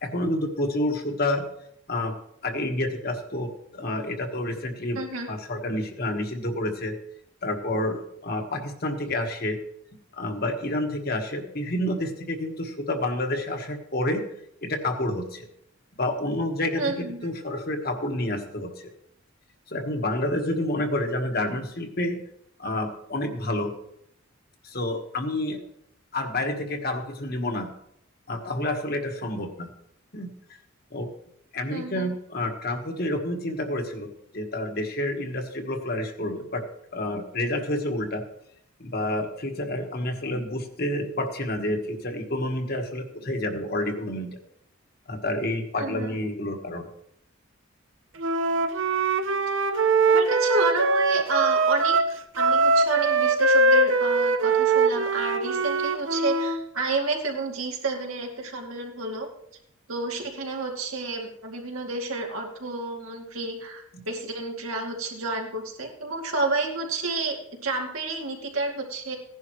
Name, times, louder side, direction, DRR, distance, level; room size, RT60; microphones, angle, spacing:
voice 1, 0.0-1.5 1.9-2.1 2.4-5.0 5.3-7.0 7.4-9.6 10.1-14.2 14.6-15.5 16.0-16.8 17.2-18.7 19.7-22.2 22.6-23.7 24.6-25.6 26.1-27.7 28.3-29.7 30.1-30.3 30.9-31.1 31.5-34.1 34.3-36.6 36.9-38.2 38.8-44.3 45.1-46.9 63.9-64.0, left 1 dB, 45° left, 4 dB, 1.4 m, -29 dB
voice 2, 4.9-5.3 16.8-17.2 31.7-32.1 45.7-46.2 49.7-59.3 59.9-67.4 67.6-69.2, right 3 dB, 90° right, 0 dB, 2.5 m, -30 dB
Wind instrument woodwind instrument, 48.2-56.6, right 3 dB, 65° right, 0.8 m, -22 dB
16.5 x 10.5 x 3.1 m, 0.73 s
head